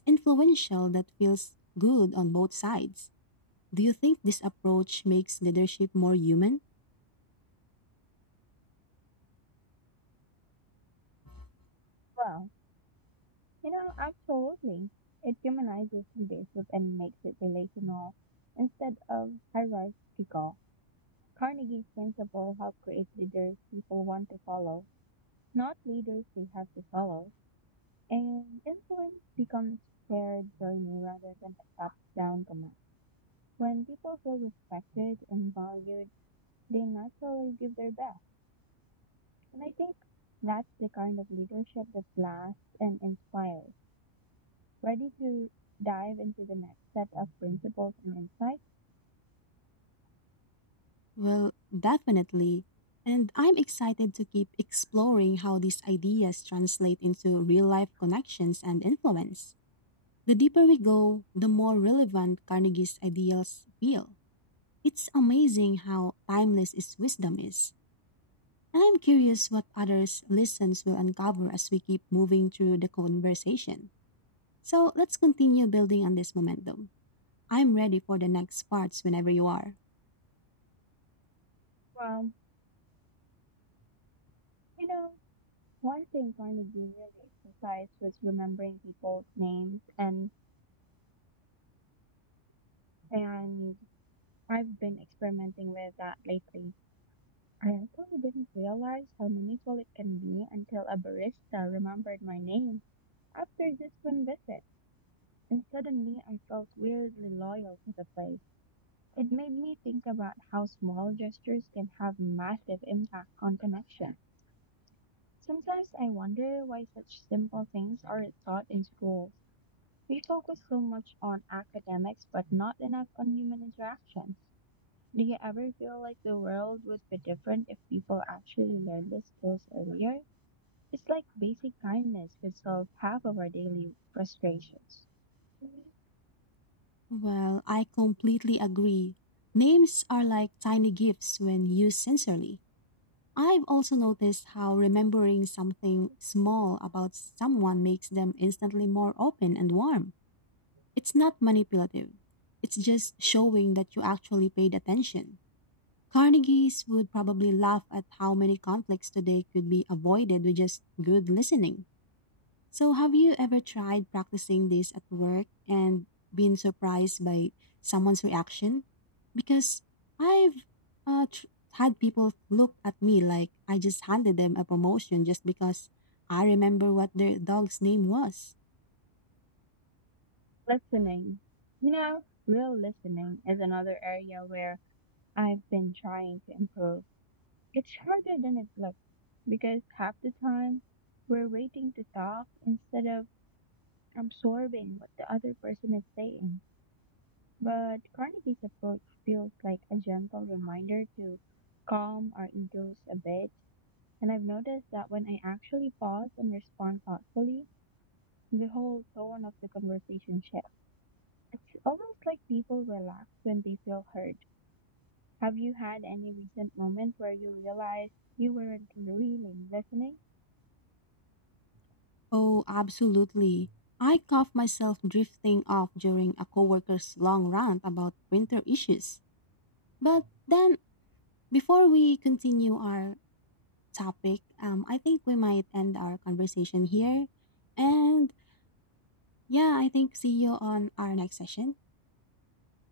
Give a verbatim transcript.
influential that feels good on both sides. Do you think this approach makes leadership more human? Well, you know, absolutely. It humanizes leadership and makes it relational instead of hierarchical. Carnegie's principle helped create leaders people want to follow, not leaders they have to follow. And influence becomes shared journey rather than a top-down command. When people feel respected and valued, they naturally give their best. And I think that's the kind of leadership that lasts and inspires. Ready to dive into the next set of principles and insights? Well, definitely. And I'm excited to keep exploring how these ideas translate into real life connections and influence. The deeper we go, the more relevant Carnegie's ideals feel. It's amazing how timeless his wisdom is. And I'm curious what others' lessons will uncover as we keep moving through the conversation. So let's continue building on this momentum. I'm ready for the next parts whenever you are. Well, you know, one thing Carnegie really emphasized was remembering people's names, and and I've been experimenting with that lately. I actually didn't realize how meaningful it can be until a barista remembered my name after just one visit, and suddenly I felt weirdly loyal to the place. It made me think about how small gestures can have massive impact on connection. Sometimes I wonder why such simple things aren't taught in schools. We focus so much on academics but not enough on human interactions. Do you ever feel like the world would be different if people actually learned these skills earlier? It's like basic kindness could solve half of our daily frustrations. Well, I completely agree. Names are like tiny gifts when used sincerely. I've also noticed how remembering something small about someone makes them instantly more open and warm. It's not manipulative, it's just showing that you actually paid attention. Carnegie's would probably laugh at how many conflicts today could be avoided with just good listening. So, have you ever tried practicing this at work and been surprised by someone's reaction? Because I've uh, tr- had people look at me like I just handed them a promotion just because I remember what their dog's name was. Listening. You know, real listening is another area where I've been trying to improve. It's harder than it looks because half the time we're waiting to talk instead of absorbing what the other person is saying. But Carnegie's approach feels like a gentle reminder to calm our egos a bit. And I've noticed that when I actually pause and respond thoughtfully, the whole tone of the conversation shifts. It's almost like people relax when they feel heard. Have you had any recent moment where you realized you weren't really listening? Oh, absolutely. I caught myself drifting off during a coworker's long rant about printer issues. But then, before we continue our topic, um, I think we might end our conversation here. And yeah, I think see you on our next session.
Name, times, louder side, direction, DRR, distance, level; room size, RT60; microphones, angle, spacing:
voice 1, 0.0-1.5 1.8-2.9 3.7-6.6 51.2-52.6 53.1-54.5 54.7-59.3 60.3-63.5 63.8-64.1 65.0-67.7 68.7-73.9 74.7-76.9 77.5-79.7 137.1-139.1 139.5-142.6 143.4-147.1 147.4-150.1 151.1-152.1 152.7-155.4 156.1-161.8 162.7-166.0 166.3-167.5 167.8-168.8 169.5-169.8 170.2-170.6 171.1-171.5 171.7-175.8 176.3-178.5 222.3-223.7 224.0-229.1 230.0-230.8 231.5-233.1 233.9-237.3 237.8-238.3 239.5-241.7, left 1 dB, 20° left, 1.1 m, -26 dB
voice 2, 12.2-12.5 13.6-14.9 15.2-18.1 18.6-19.9 20.3-20.6 21.4-24.9 25.5-27.3 28.1-29.8 30.1-32.7 33.6-36.1 36.7-38.2 39.5-39.9 40.4-42.5 42.8-43.7 44.8-45.5 45.8-48.6 82.0-82.3 84.8-85.2 85.8-90.3 93.1-93.8 94.5-96.7 97.6-102.8 103.3-104.6 105.5-108.4 109.2-114.2 115.5-119.3 120.1-124.3 125.1-130.2 130.9-135.0 135.6-135.8 180.7-181.4 181.8-184.8 185.4-187.0 187.7-188.9 189.5-190.8 191.3-193.3 194.1-196.6 197.6-198.6 198.8-199.0 199.3-201.4 201.9-203.5 204.2-207.7 208.5-210.6 211.8-214.4 215.4-218.1 218.4-220.2, right 2 dB, 25° right, 1.0 m, -34 dB
open air
omnidirectional pair, 1.3 m